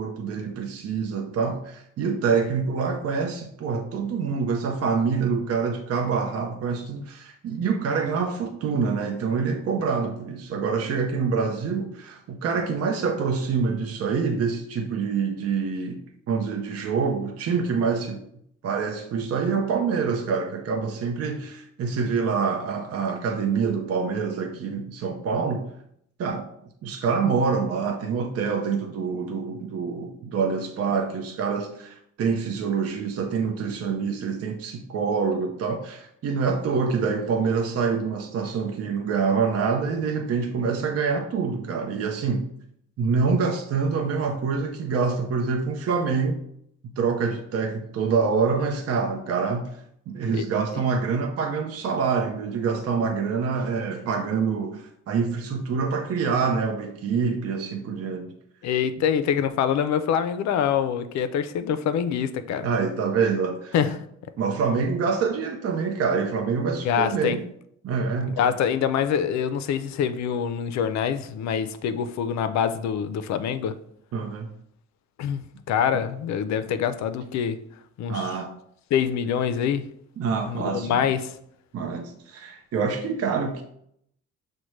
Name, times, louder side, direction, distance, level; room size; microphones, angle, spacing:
voice 1, 0.0-18.2 18.6-25.7 26.2-26.5 26.8-42.4 43.0-46.4 47.0-49.7 50.1-58.3 62.6-63.7 64.4-67.4 67.8-68.5 74.1-74.5 78.1-78.5 80.2-81.1 81.7-83.6, right 5 dB, 55° right, 0.6 m, -26 dB
voice 2, 58.6-62.7 63.7-64.0 66.8-67.4 68.4-73.8 75.2-77.6 78.0-78.3 78.9-79.9 80.5-81.4, left 8 dB, 65° left, 0.4 m, -25 dB
6.2 x 2.1 x 3.0 m
cardioid pair, 90°, 30 cm